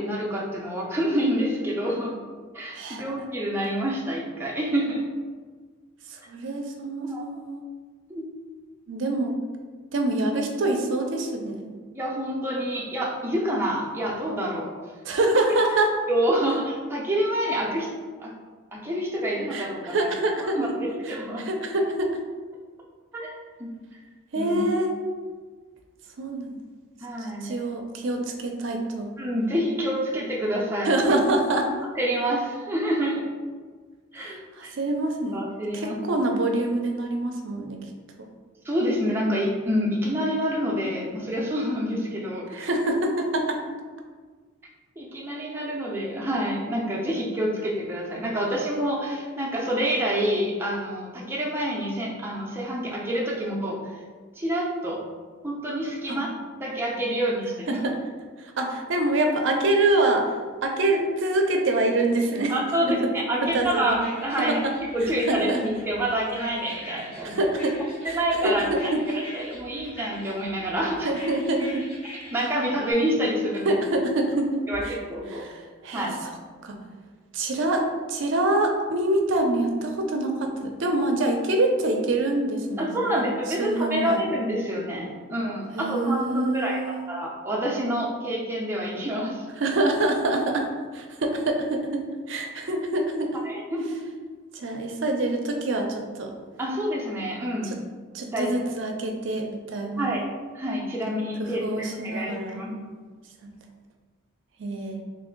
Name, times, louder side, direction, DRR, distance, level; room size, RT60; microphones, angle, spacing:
voice 1, 0.0-2.1 2.5-5.0 7.0-7.2 8.1-8.3 11.9-14.7 15.6-15.7 16.1-17.9 18.2-18.3 18.7-20.0 20.4-21.4 23.1-23.3 23.6-23.7 24.3-24.7 27.0-27.6 29.2-30.9 32.0-33.2 34.1-34.7 35.3-36.0 38.6-42.7 45.0-53.8 54.4-55.0 55.4-56.3 56.6-57.9 62.5-64.6 64.9-67.4 68.0-71.1 72.3-73.8 74.7-75.4 75.9-76.1 82.8-89.5 93.4-94.0 96.6-97.8 98.3-98.5 100.0-100.2 100.5-102.7, equal, 10° right, -3 dB, 0.5 m, -27 dB
voice 2, 6.3-7.6 8.9-9.3 9.9-11.6 15.0-15.9 19.5-20.6 21.4-22.2 24.3-24.9 26.2-26.5 27.4-29.1 30.8-31.7 34.2-35.4 35.7-37.8 38.2-38.3 42.5-43.6 56.1-56.2 57.7-58.0 58.6-60.3 60.6-62.5 62.8-62.9 63.4-64.0 64.5-64.6 65.3-65.6 67.2-67.8 68.1-68.2 68.4-69.0 71.0-71.8 73.7-74.5 74.8-74.9 75.4-76.1 76.6-76.8 77.3-83.3 83.6-84.2 85.7-87.0 89.6-90.7 90.9-93.3 94.5-96.3 97.6-97.8 98.1-100.0 101.4-102.6 103.4-103.5 104.6-105.0, right 2 dB, 65° right, 3 dB, 0.5 m, -25 dB
sound 1, 63.4-72.9, left 1 dB, 30° left, 1.0 m, -44 dB
3.1 x 2.6 x 3.7 m, 1.5 s
head